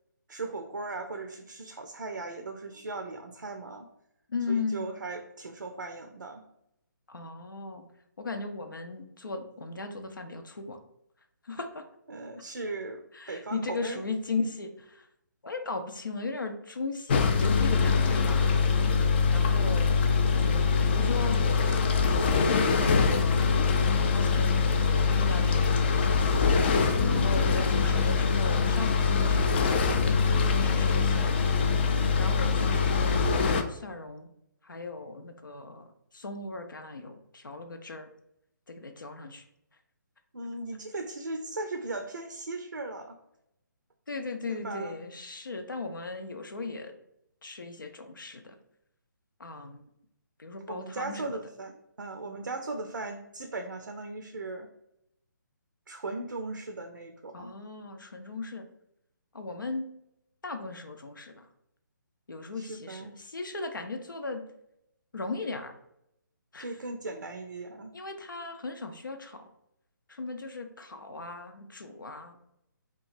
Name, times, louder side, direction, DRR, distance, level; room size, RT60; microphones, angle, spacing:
voice 1, 0.3-3.9 4.5-6.4 12.1-14.0 27.0-27.3 40.3-43.2 44.5-45.0 50.7-54.7 55.9-57.6 62.6-63.2 66.6-67.9, right 3 dB, 80° right, 6 dB, 0.5 m, -38 dB
voice 2, 4.3-4.9 7.1-7.8 8.2-10.8 11.4-11.8 13.1-15.1 15.4-18.6 19.3-20.1 20.3-21.7 22.1-23.4 24.0-26.2 27.0-31.5 32.2-34.3 34.6-38.1 38.7-39.4 44.1-47.0 47.4-48.6 49.4-49.8 50.4-51.4 57.3-58.6 59.3-59.9 60.4-61.5 62.3-64.4 65.1-65.8 66.5-66.7 67.9-69.4 70.1-72.4, left 3 dB, 80° left, 6 dB, 0.6 m, -37 dB
sound 1, 17.1-33.6, left 5 dB, 35° left, 0.3 m, -24 dB
2.9 x 2.4 x 3.9 m, 0.79 s
figure-of-eight pair, 140°, 11 cm